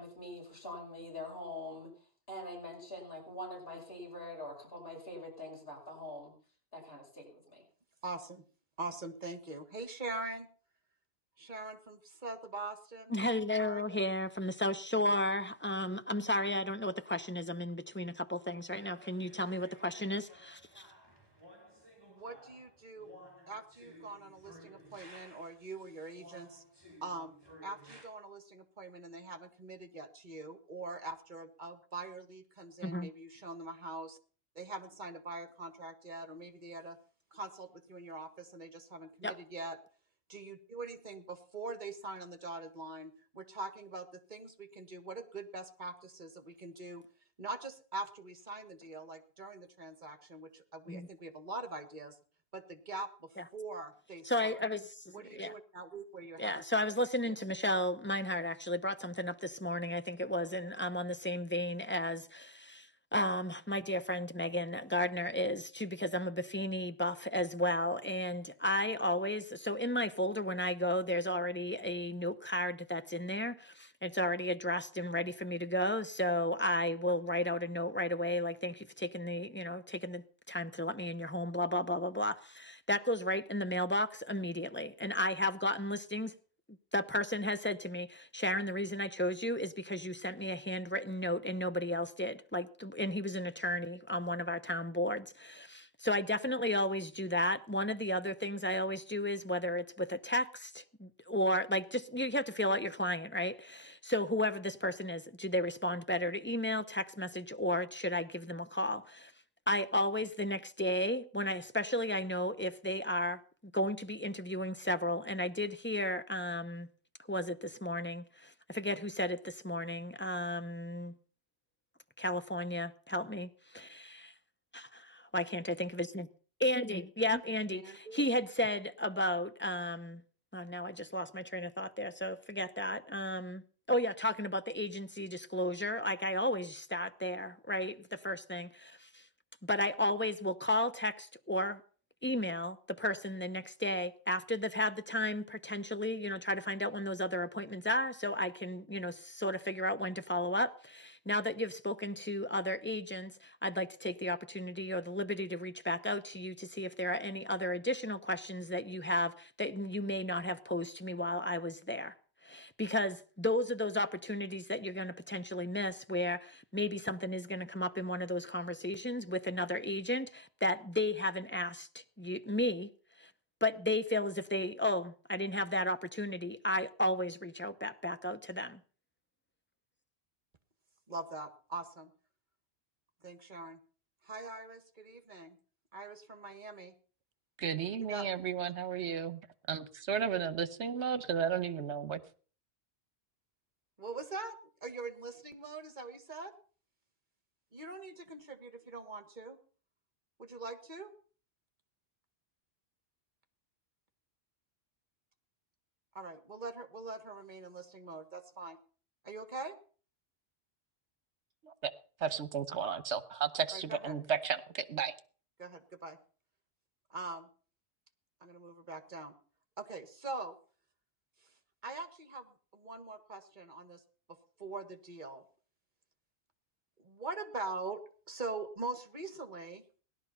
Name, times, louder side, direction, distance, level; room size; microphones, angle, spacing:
voice 1, 0.0-6.3 6.7-7.6, left 1 dB, 55° left, 6.0 m, -45 dB
voice 2, 8.0-8.4 8.8-10.5 11.4-13.1 13.6-13.8 22.0-23.1 23.5-26.6 27.0-27.3 27.6-34.2 34.5-37.0 37.3-39.8 40.3-47.0 47.4-52.2 52.5-54.6 55.1-56.9 57.2-57.3 127.7-128.3 181.1-182.1 183.2-183.8 184.2-185.6 185.9-186.9 188.0-188.3 194.0-196.5 197.7-199.6 200.4-201.1 206.1-208.8 209.2-209.7 213.7-214.1 215.6-216.2 217.1-217.5 218.4-219.3 219.8-220.5 221.8-224.0 224.6-225.4 227.0-228.0 228.3-229.8, right 3 dB, 45° right, 1.8 m, -43 dB
voice 3, 13.1-20.8 32.8-33.1 39.2-39.4 50.9-51.1 54.2-55.5 56.4-86.3 86.9-109.3 109.7-116.9 117.3-121.1 122.2-124.3 124.7-126.3 126.6-130.2 130.5-133.6 133.9-139.2 139.6-141.8 142.2-162.1 162.4-172.9 173.2-173.3 173.6-178.8, left 1 dB, 10° left, 0.7 m, -34 dB
sound 1, 18.7-25.6 26.1-28.1, equal, 20° right, 4.1 m, -56 dB
voice 4, 187.6-189.4 189.7-192.2 211.6-211.9 212.2-215.1, right 7 dB, 75° right, 1.2 m, -34 dB
17.5 x 12.0 x 5.6 m
omnidirectional pair, 1.2 m